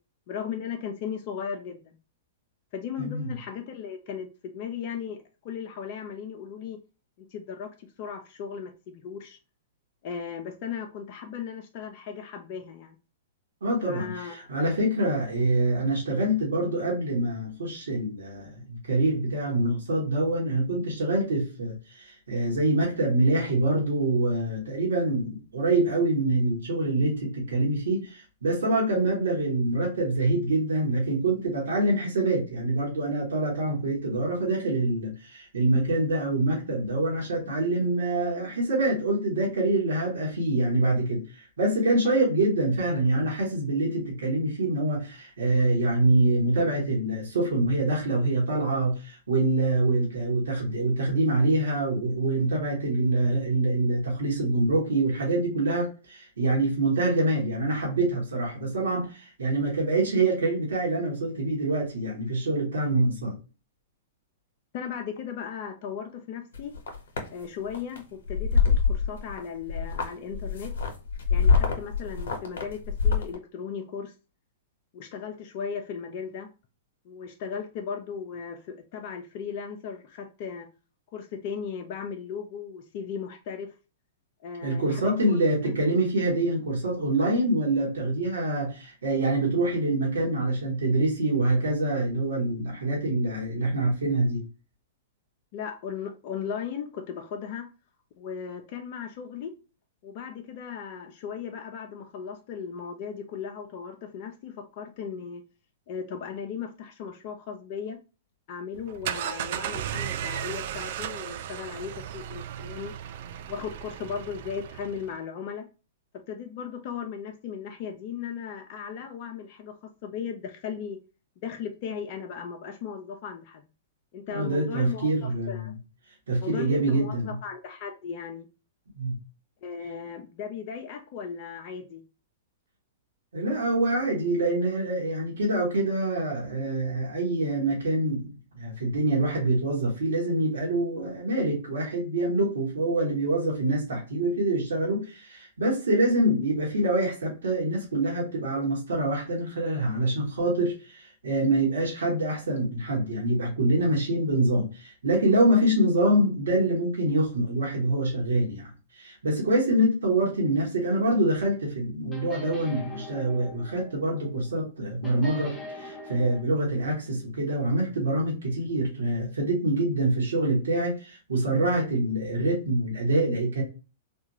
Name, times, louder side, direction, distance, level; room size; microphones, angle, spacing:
voice 1, 0.3-1.9 2.7-6.8 7.2-9.4 10.0-13.0 13.9-14.4 64.7-66.7 67.3-70.7 71.3-74.1 74.9-76.5 77.0-80.7 81.1-83.7 84.4-85.4 95.5-97.7 98.2-99.5 100.0-105.4 105.9-108.0 108.5-112.9 113.5-115.7 116.3-121.0 121.4-123.6 124.1-125.1 125.5-125.7 126.4-128.5 129.6-132.0, left 7 dB, 50° left, 0.6 m, -37 dB
voice 2, 13.6-63.4 84.6-94.4 124.3-125.7 126.3-127.4 128.9-129.2 133.3-173.6, right 2 dB, 80° right, 1.5 m, -25 dB
sound 1, 66.5-67.3 67.7-68.0 68.3-69.4 69.7-73.3, left 5 dB, 75° left, 1.2 m, -24 dB
sound 2, 108.7-115.1, right 10 dB, 60° right, 0.4 m, -35 dB
sound 3, 162.1-164.8 165.0-166.4, left 2 dB, 15° left, 1.0 m, -42 dB
3.4 x 2.4 x 3.0 m
hypercardioid pair, 120°, 0 cm